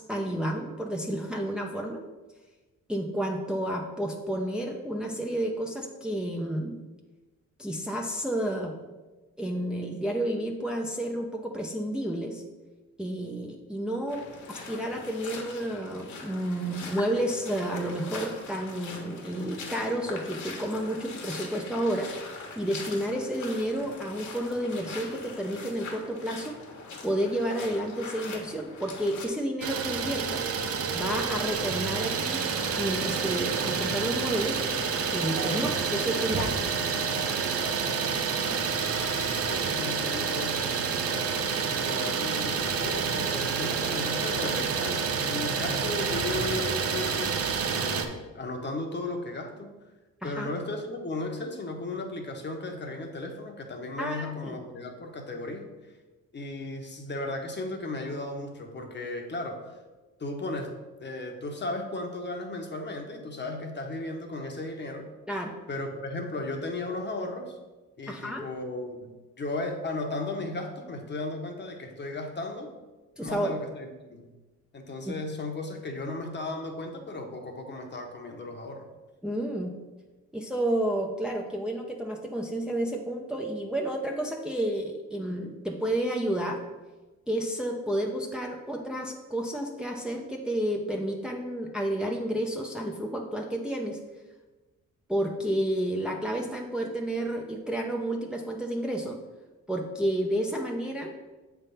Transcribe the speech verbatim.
talibán, por decirlo de alguna forma, en cuanto a posponer una serie de cosas que quizás uh, en el diario vivir puedan ser un poco prescindibles, eh, y no aspirar a tener uh, muebles uh, a lo mejor tan uh, caros o que te coman mucho presupuesto ahora, y destinar ese dinero a un fondo de inversión que te permite en el corto plazo poder llevar adelante esa inversión, porque ese dinero que inviertas va a retornar aquí mientras que al comprar los muebles, mientras no, que se tenga. Anotando todo lo que gasto, pero Ajá. no lo estoy haciendo con un Excel, sino con una aplicación que descargué en el teléfono que también me ah. deja como pegar por categoría. Y de verdad que siento que me ha ayudado mucho, porque claro, tú pones, eh, tú sabes cuánto ganas mensualmente y tú sabes que estás viviendo con ese dinero. Claro. Pero, por ejemplo, yo tenía unos ahorros y tipo, yo anotando mis gastos me estoy dando cuenta de que estoy gastando tus ahorros. Entonces, son cosas que yo no me estaba dando cuenta, pero poco a poco me estaba comiendo los ahorros. Mm. Eso, claro, qué bueno que tomaste conciencia de ese punto. Y bueno, otra cosa que eh, te puede ayudar es poder buscar otras cosas que hacer que te permitan agregar ingresos al flujo actual que tienes, porque la clave está en poder tener, ir creando múltiples fuentes de ingreso, porque de esa manera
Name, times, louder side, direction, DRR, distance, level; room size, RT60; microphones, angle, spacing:
voice 1, 0.0-2.0 2.9-6.8 7.6-8.7 9.4-12.4 13.0-14.2 14.5-22.1 22.6-26.6 27.0-30.5 30.9-32.4 32.8-34.6 35.1-36.7 50.2-50.5 54.0-54.6 65.3-65.5 68.1-68.5 73.2-73.5 75.0-75.1 79.2-79.7 80.3-86.6 87.3-94.0 95.1-99.2 99.7-101.1, right 1 dB, 5° right, 0 dB, 0.7 m, -31 dB
sound 1, 14.1-29.3, left 4 dB, 70° left, 1.4 m, -42 dB
Idling, 29.6-48.1, right 5 dB, 50° right, 0.8 m, -29 dB
voice 2, 38.4-38.9 39.4-41.1 41.7-49.7 50.2-55.6 56.3-59.8 60.2-60.7 61.0-65.1 65.7-67.6 68.0-72.7 73.2-74.3 74.7-78.9, left 2 dB, 35° left, 3 dB, 1.1 m, -35 dB
7.2 x 3.5 x 5.7 m, 1.2 s
cardioid pair, 90°, 30 cm